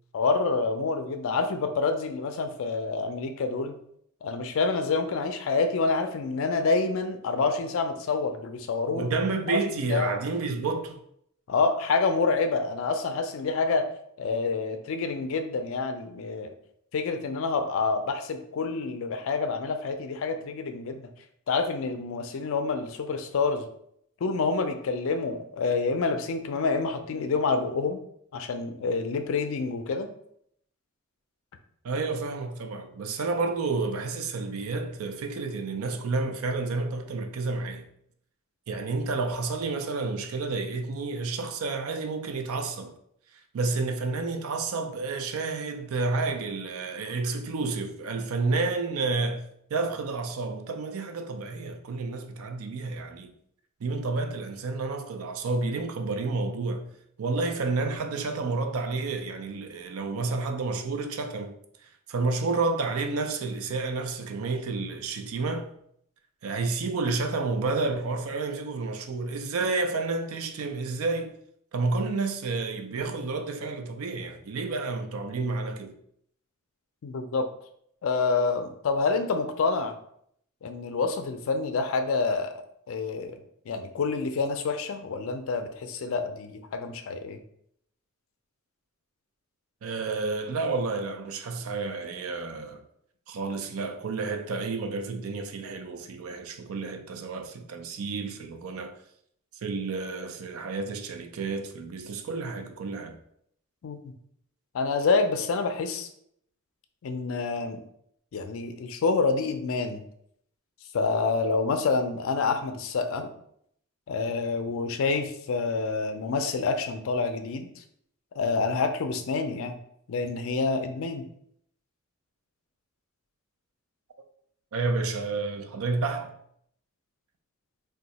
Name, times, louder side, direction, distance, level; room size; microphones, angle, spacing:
voice 1, 0.1-3.7 4.2-9.1 9.5-9.6 9.9-10.1 11.5-13.8 14.2-16.5 16.9-21.1 21.5-23.6 24.2-28.0 28.3-30.1 77.0-77.5 78.0-80.0 80.6-82.6 82.9-83.3 83.7-87.4 103.8-104.1 104.7-106.1 107.0-107.8 108.3-110.0 110.9-113.3 114.1-117.7 118.4-119.8 120.1-121.2, left 4 dB, 65° left, 0.4 m, -27 dB
voice 2, 8.9-11.0 31.8-37.9 38.7-42.9 43.5-53.3 53.8-56.9 57.2-61.5 62.1-65.7 66.4-71.4 71.7-75.9 89.8-92.8 93.3-99.0 99.6-103.2 124.7-126.3, right 3 dB, 75° right, 0.4 m, -30 dB
2.7 x 2.2 x 4.0 m
head